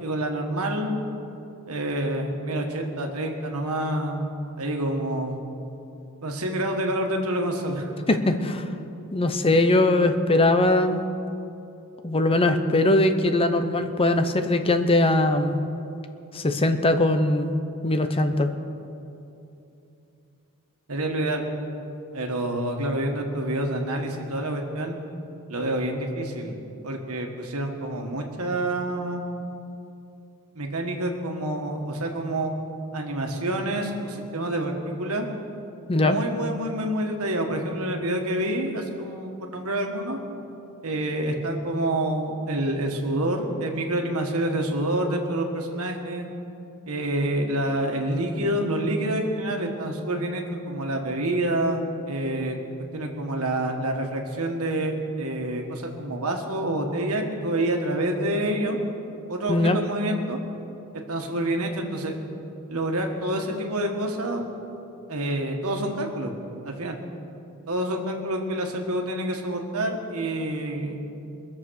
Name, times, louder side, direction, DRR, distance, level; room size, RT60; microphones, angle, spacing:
voice 1, 0.0-1.0 1.7-4.3 4.6-5.4 6.2-7.9 20.9-21.4 22.1-25.0 25.5-26.6 26.8-29.2 30.5-32.5 32.9-35.3 36.0-40.2 40.8-46.3 46.9-52.6 52.9-58.8 59.3-60.4 61.1-62.1 62.7-64.4 65.1-66.3 66.6-67.0 67.7-71.0, right 1 dB, 70° right, 2 dB, 1.6 m, -27 dB
voice 2, 8.1-8.6 9.1-11.0 12.0-15.6 16.3-17.5 17.8-18.5 35.9-36.2 59.5-59.8, left 2 dB, 25° left, 8 dB, 0.7 m, -21 dB
21.5 x 7.2 x 6.4 m, 2.8 s
head